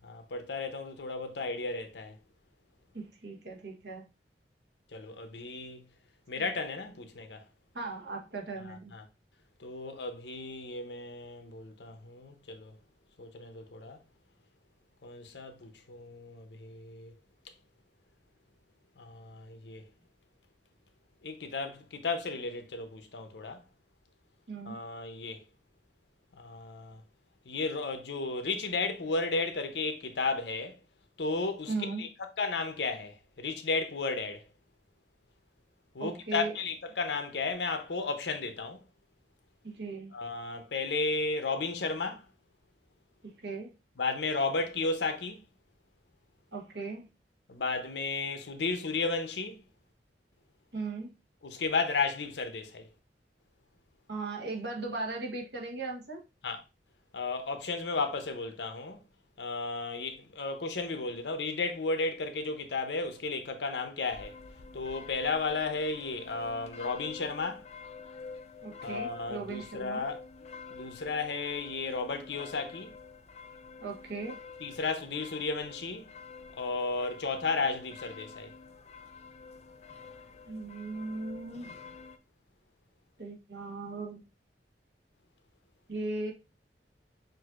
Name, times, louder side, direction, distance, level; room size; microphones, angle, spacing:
voice 1, 0.0-2.1 4.9-5.8 6.3-7.4 8.6-9.0 9.6-12.7 13.2-14.0 15.0-17.1 19.0-19.8 21.2-23.6 24.7-25.4 26.3-27.0 27.5-30.8 31.2-31.7 32.0-32.1 32.4-34.4 35.9-38.8 40.1-42.3 44.0-45.4 47.5-49.6 51.4-52.9 56.4-56.6 57.1-59.0 59.4-64.3 64.7-67.6 68.8-70.2 70.7-72.9 74.6-76.0 76.5-78.5, left 3 dB, 75° left, 0.7 m, -34 dB
voice 2, 2.9-4.1 6.4-6.5 7.7-8.9 24.5-24.8 31.7-32.0 36.0-36.5 39.6-40.1 43.2-43.7 46.5-47.1 50.7-51.1 54.1-56.2 68.6-70.1 73.8-74.4 80.5-81.7 83.2-84.2 85.9-86.3, right 3 dB, 75° right, 1.1 m, -38 dB
sound 1, 64.1-82.2, left 4 dB, 40° left, 0.4 m, -48 dB
6.1 x 2.6 x 2.4 m
head